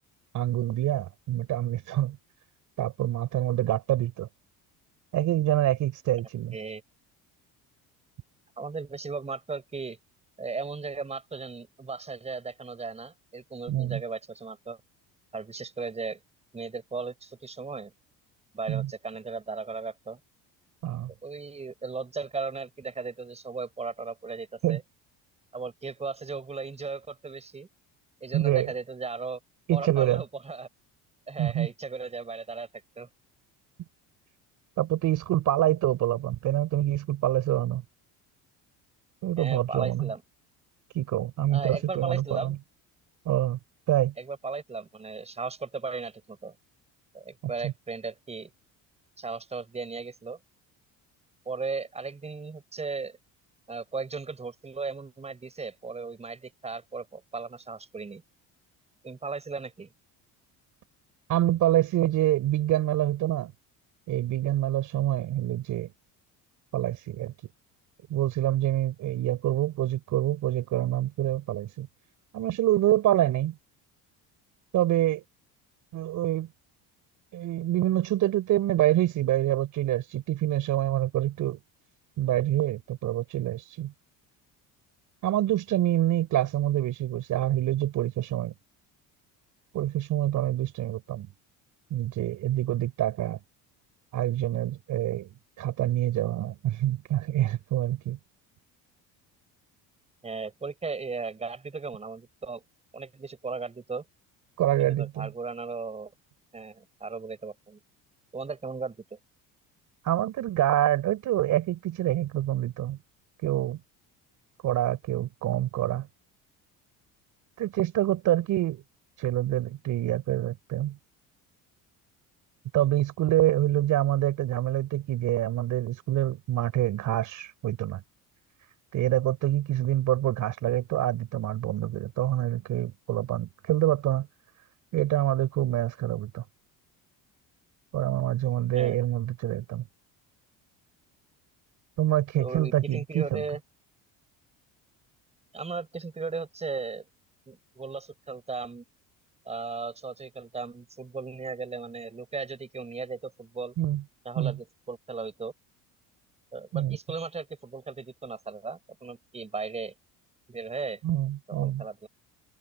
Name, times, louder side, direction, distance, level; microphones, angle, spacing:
voice 1, 0.3-2.2 2.8-4.3 5.1-6.5 13.7-14.0 18.7-18.9 20.8-21.1 24.6-24.8 28.3-28.7 29.7-30.2 31.4-31.7 34.8-37.8 39.2-40.1 40.9-42.6 43.2-43.6 43.9-44.1 47.6-47.7 61.3-63.5 64.1-65.9 66.7-67.3 68.1-71.9 72.3-73.5 74.7-75.2 75.9-76.5 77.3-81.6 82.2-83.9 85.2-88.5 89.7-91.3 91.9-93.4 94.1-95.3 95.6-98.2 104.6-105.3 110.0-113.0 113.4-113.8 114.6-116.1 117.6-118.8 119.2-121.0 122.7-128.0 128.9-134.3 134.9-136.4 137.9-139.8 142.0-143.4 153.8-154.0 154.4-154.6 156.7-157.0 161.0-161.8, right 13 dB, 55° right, 4.6 m, -26 dB
voice 2, 8.6-10.0 10.4-14.8 15.3-16.2 16.5-17.9 18.5-20.2 21.2-24.8 25.5-27.7 28.2-29.4 29.7-30.7 31.3-32.7 33.0-33.1 39.4-40.2 41.5-42.6 44.2-46.6 47.1-48.5 49.2-50.4 51.5-53.2 53.7-58.2 59.0-59.9 100.2-102.6 102.9-104.1 104.8-106.1 106.5-107.8 108.3-109.2 138.7-139.0 142.4-143.6 145.5-147.0 147.5-148.8 149.5-153.7 154.3-155.5 156.5-159.9 160.5-161.0 161.5-162.1, right 4 dB, 15° right, 6.8 m, -36 dB
cardioid pair, 150°, 37 cm